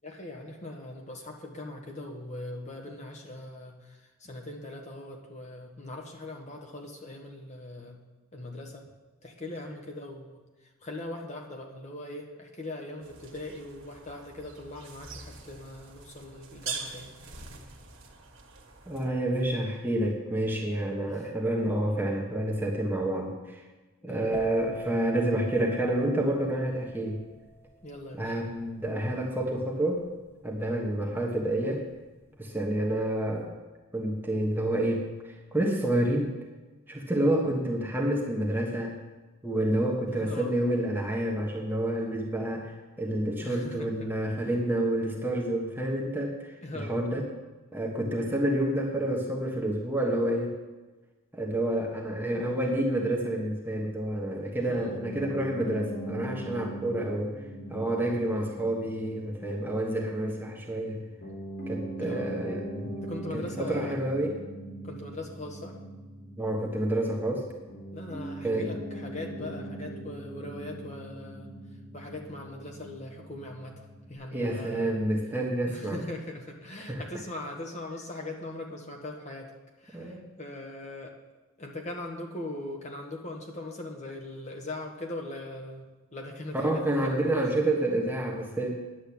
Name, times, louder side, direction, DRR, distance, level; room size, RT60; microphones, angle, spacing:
voice 1, 0.0-8.0 8.3-8.8 9.2-10.4 10.8-17.1 21.1-21.2 24.0-24.4 27.8-28.3 40.1-40.6 43.4-44.1 46.6-47.0 54.7-54.9 62.0-62.3 63.0-64.0 64.8-65.8 67.9-71.5 71.9-75.0 75.7-79.5 79.8-81.1 81.6-87.4, left 1 dB, 30° left, 2 dB, 1.4 m, -40 dB
sound 1, 13.0-19.1, right 5 dB, 60° right, 1.9 m, -43 dB
voice 2, 18.9-23.6 24.0-27.2 28.1-30.0 30.4-31.8 32.4-33.6 33.9-36.3 36.9-39.0 39.4-47.2 47.7-50.6 51.3-57.4 57.7-61.0 61.7-62.9 63.3-64.3 66.4-67.5 68.4-68.7 74.3-76.0 76.9-77.0 79.9-80.2 86.5-88.7, right 1 dB, 10° right, 0 dB, 1.3 m, -29 dB
sound 2, 24.3-31.9 32.2-32.7, right 2 dB, 10° left, 0.3 m, -44 dB
Piano, 54.7-74.1, right 1 dB, 75° left, 4.1 m, -41 dB
10.5 x 7.7 x 8.7 m, 1.2 s
head